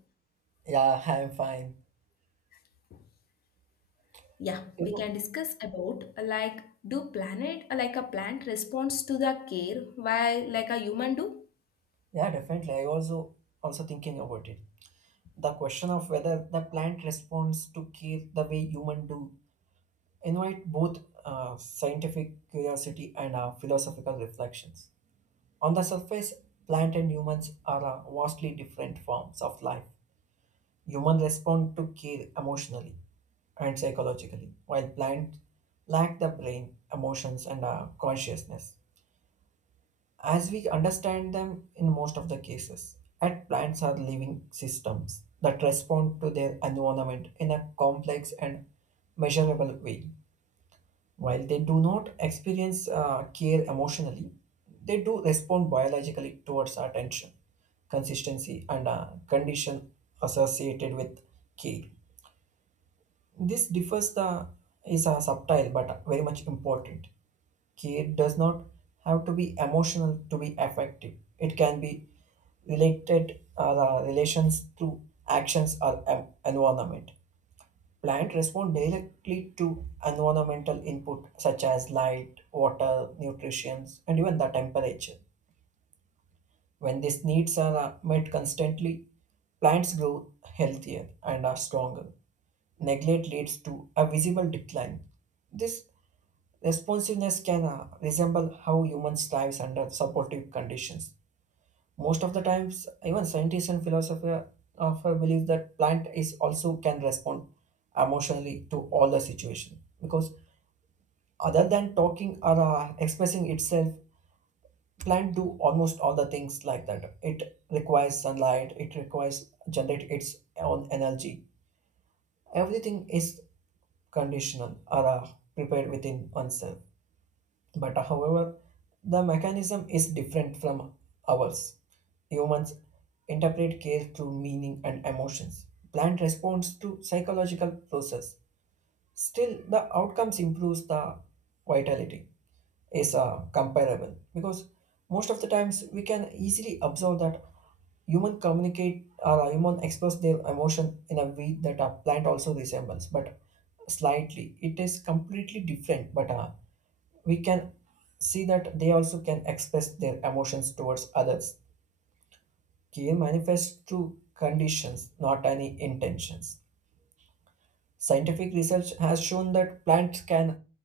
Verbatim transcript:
Yeah, I'm fine. Yeah, we can discuss about uh, like do planet uh, like a plant responds to the care while like a human do? Yeah, definitely. I also also thinking about it. The question of whether the plant responds to care the way human do invite both uh, scientific curiosity and uh, philosophical reflections. On the surface, plant and humans are uh, vastly different forms of life. Humans respond to care emotionally and psychologically, while plants lack the brain, emotions, and uh, consciousness. As we understand them in most of the cases. At plants are living systems that respond to their environment in a complex and measurable way. While they do not experience uh, care emotionally, they do respond biologically towards attention, consistency, and uh, condition associated with care. This differs the is a subtle but very much important. Care does not have to be emotional to be effective. It can be related uh, the relations through actions or em- environment. Plant respond directly to environmental input such as light, water, nutrition, and even the temperature. When these needs are uh, met constantly, plants grow healthier and are stronger. Neglect leads to a visible decline. This responsiveness can uh, resemble how humans thrive under supportive conditions. Most of the times, even scientists and philosophers offer believe that plant is also can respond emotionally to all the situation because other than talking or uh, expressing itself, plant do almost all the things like that. It requires sunlight. It requires generate its own energy. Everything is conditional or uh, prepared within oneself. But uh, however, the mechanism is different from ours. Humans interpret care through meaning and emotions. Plant responds to psychological process. Still, the outcomes improves the vitality is uh, comparable because most of the times we can easily observe that human communicate or human express their emotion in a way that a plant also resembles, but slightly it is completely different. But uh, we can see that they also can express their emotions towards others. Care manifests through conditions, not any intentions. Scientific research has shown that plants can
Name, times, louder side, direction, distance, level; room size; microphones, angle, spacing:
voice 1, 0.7-1.7 4.8-5.1 12.1-13.3 13.6-14.6 15.4-19.3 20.2-21.0 21.2-24.8 25.6-26.4 26.7-29.8 30.9-32.9 33.6-35.3 35.9-38.6 40.2-42.8 43.2-45.2 45.4-48.6 49.2-50.1 51.2-54.3 54.8-57.3 57.9-59.8 60.2-61.2 61.6-61.9 63.4-64.5 64.8-67.0 67.8-68.6 69.1-71.1 71.4-72.0 72.7-77.1 78.0-85.1 86.8-89.0 89.6-92.1 92.8-95.0 95.5-95.8 96.6-101.1 102.0-104.5 104.8-107.4 107.9-109.7 110.0-110.4 111.4-114.0 115.1-121.4 122.5-123.3 124.1-125.3 125.6-126.8 127.7-128.6 129.0-130.9 131.2-131.7 132.3-132.8 133.3-135.6 135.9-138.3 139.2-141.2 141.7-142.2 142.9-144.6 145.1-147.5 148.1-153.3 153.9-156.5 157.3-157.7 158.2-161.5 162.9-166.5 168.0-170.6, right 6 dB, 45° right, 0.4 m, -29 dB
voice 2, 4.4-11.4, left 8 dB, 60° left, 0.5 m, -32 dB
6.2 x 2.2 x 3.2 m
wide cardioid pair, 150°, 17 cm